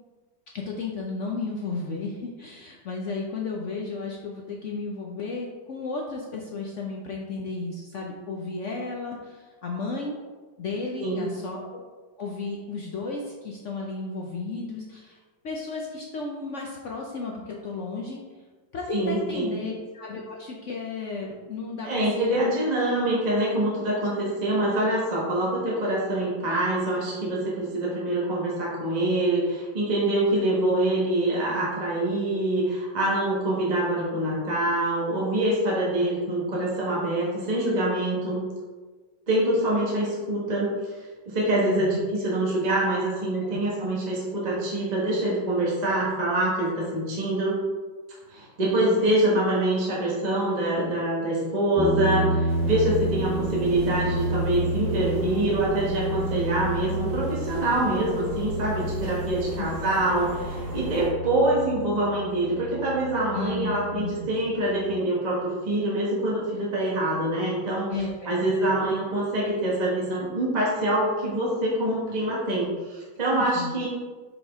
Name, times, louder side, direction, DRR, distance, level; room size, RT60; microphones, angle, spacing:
voice 1, 0.5-10.2 10.6-11.8 12.2-15.2 15.4-18.2 18.7-22.4 41.6-42.0 43.4-43.6 59.6-59.7 59.9-60.0 63.3-64.1 67.9-68.3 68.7-68.8 73.3-73.7, left 3 dB, 70° left, -1 dB, 0.7 m, -33 dB
voice 2, 18.9-19.5 21.8-38.4 39.3-40.7 41.3-47.6 48.3-67.9 68.2-73.9, right 1 dB, 25° right, -6 dB, 1.3 m, -25 dB
sound 1, 51.8-64.9, right 1 dB, 40° left, 2.0 m, -31 dB
sound 2, 52.5-61.1, equal, 50° right, 2.4 m, -39 dB
5.4 x 5.1 x 3.6 m, 1.3 s
omnidirectional pair, 2.1 m